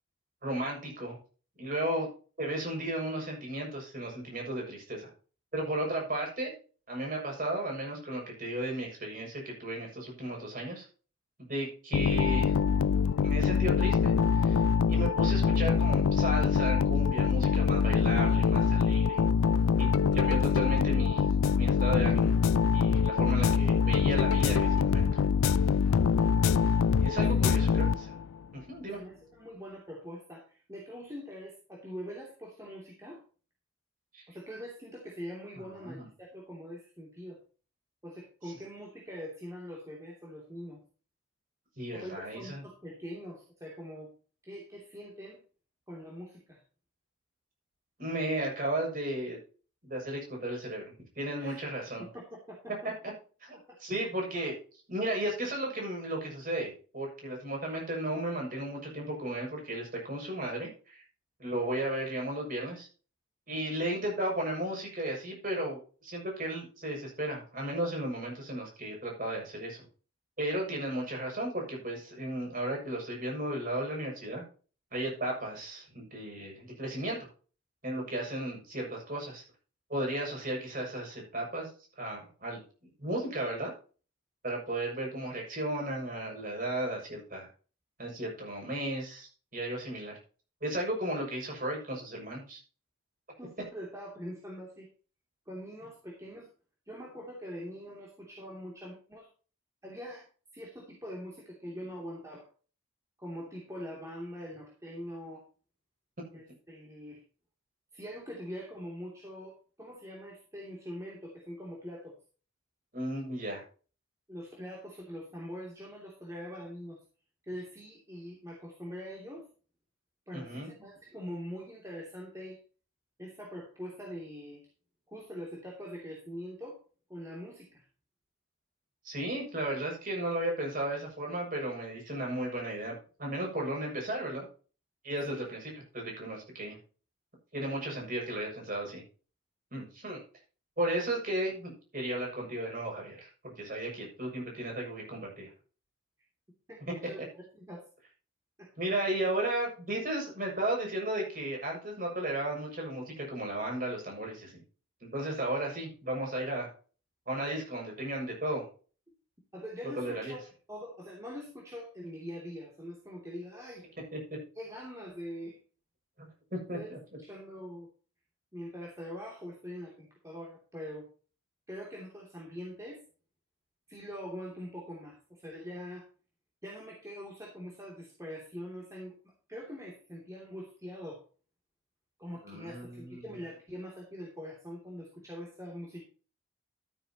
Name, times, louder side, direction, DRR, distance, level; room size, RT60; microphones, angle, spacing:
voice 1, 0.4-1.2 1.6-2.1 2.4-5.1 5.5-6.5 6.9-10.8 11.4-12.5 13.2-19.2 19.8-21.3 21.6-22.3 22.7-25.1 27.0-28.1 28.5-29.0 34.1-34.2 35.5-36.1 41.8-42.6 48.0-49.4 49.8-52.1 53.4-54.5 54.9-61.0 61.4-62.9 63.5-69.8 70.4-74.4 74.9-77.2 77.8-79.4 79.9-81.7 82.0-82.6 83.0-83.7 84.4-87.5 88.0-90.2 90.6-92.6 112.9-113.6 120.3-120.7 129.0-132.9 133.2-134.4 135.0-135.6 135.9-136.8 137.5-139.0 139.7-140.2 140.8-145.5 148.8-154.6 155.1-156.7 157.3-158.6 159.9-160.3 164.1-164.2 166.2-167.0 182.4-183.3, right 1 dB, 40° right, 0 dB, 6.7 m, -34 dB
sound 1, 11.9-28.4, left 6 dB, 85° left, 0.4 m, -25 dB
voice 2, 27.3-27.7 28.9-33.2 34.3-37.4 38.0-40.8 41.9-44.1 44.4-45.4 45.9-46.6 51.4-51.6 52.0-52.6 53.5-53.6 93.4-94.9 95.5-96.5 96.9-99.3 99.8-100.2 100.5-102.5 103.2-105.4 106.3-107.2 107.9-112.2 114.3-117.0 117.4-119.5 120.3-122.6 123.2-124.6 125.1-126.8 127.1-127.8 135.2-135.4 146.7-147.8 148.6-148.7 159.5-160.4 160.7-163.8 164.6-165.6 166.7-166.9 167.2-167.9 168.5-171.1 171.7-173.0 173.9-176.1 176.6-179.1 179.5-181.2 182.2-186.0, equal, 15° right, -3 dB, 2.9 m, -43 dB
13.0 x 9.8 x 3.0 m, 0.37 s
head